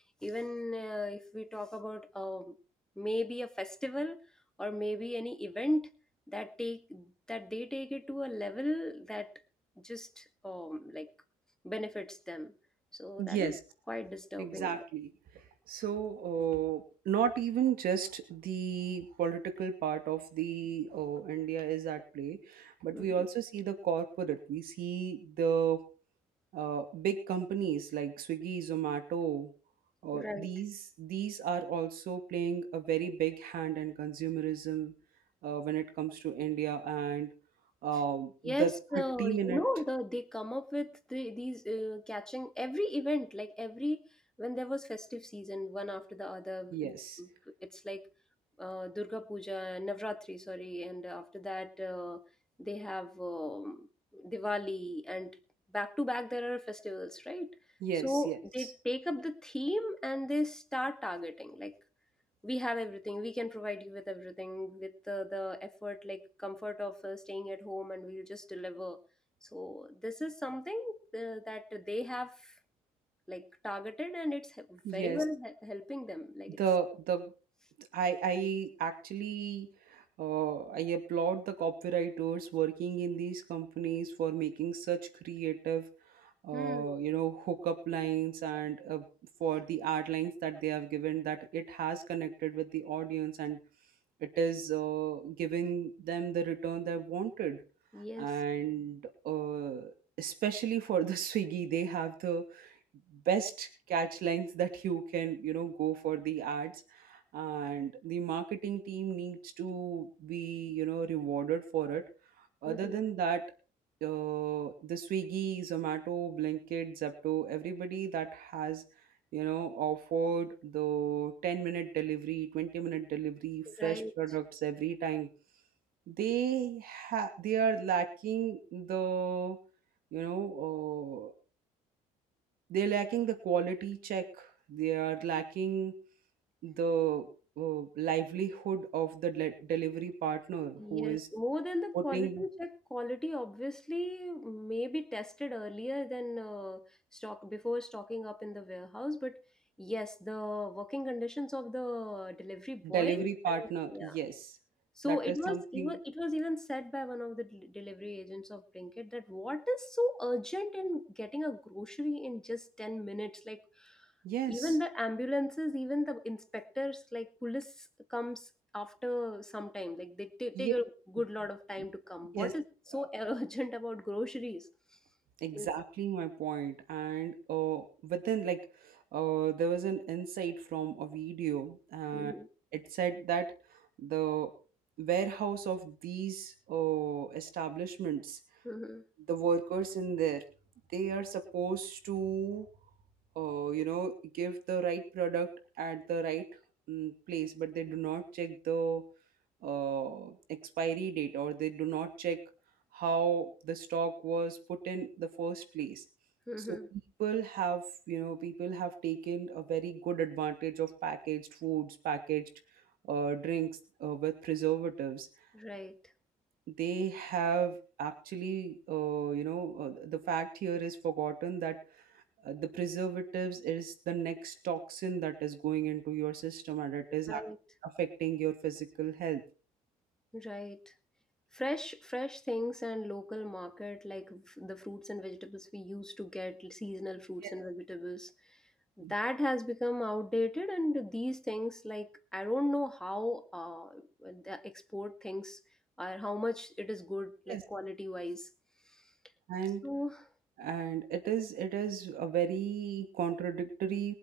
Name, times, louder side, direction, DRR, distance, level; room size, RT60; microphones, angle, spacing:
voice 1, 0.2-2.5 3.0-4.2 4.6-5.9 6.3-9.3 9.8-11.1 11.6-12.5 12.9-13.6 13.9-14.8 22.9-23.3 30.1-30.5 38.4-44.0 44.4-47.3 47.6-48.0 48.6-52.2 52.6-53.9 54.1-55.3 55.7-57.5 57.9-61.7 62.4-69.0 69.4-72.5 73.3-76.6 86.5-86.9 97.9-98.3 112.7-113.0 123.7-124.1 140.8-146.8 147.1-149.4 149.8-154.2 155.0-164.1 164.5-172.6 172.9-174.7 175.5-175.7 182.1-182.5 188.6-189.0 206.5-206.9 215.5-215.9 227.3-227.6 230.3-230.9 231.5-238.3 239.0-245.6 246.0-248.5 249.8-250.2, left 1 dB, 5° left, 8 dB, 2.1 m, -37 dB
voice 2, 13.2-13.6 14.4-15.1 15.7-25.8 26.5-29.5 30.0-34.9 35.4-37.3 37.8-39.6 46.7-47.2 57.8-58.4 74.8-75.2 76.6-77.3 77.8-85.9 86.1-89.0 89.4-93.6 94.2-97.6 98.2-102.8 103.1-112.0 112.4-113.4 114.0-118.8 119.3-125.3 126.1-129.6 130.1-131.3 132.7-135.9 136.6-137.3 137.6-141.3 141.9-142.4 152.8-154.6 155.0-155.9 164.2-164.7 170.6-170.7 172.3-172.5 172.9-173.1 175.4-182.3 182.7-183.5 184.0-184.5 185.0-188.4 189.3-190.4 190.9-192.7 193.4-195.5 195.8-196.4 196.9-199.0 199.6-202.4 202.9-206.0 206.7-212.5 213.1-215.3 216.7-221.8 222.4-227.4 227.8-229.4 237.4-237.5 239.0-239.1 247.5-247.6 249.5-249.8 250.6-254.1, right 8 dB, 70° right, 8 dB, 2.6 m, -34 dB
22.0 x 8.0 x 4.7 m, 0.36 s
supercardioid pair, 80°, 16 cm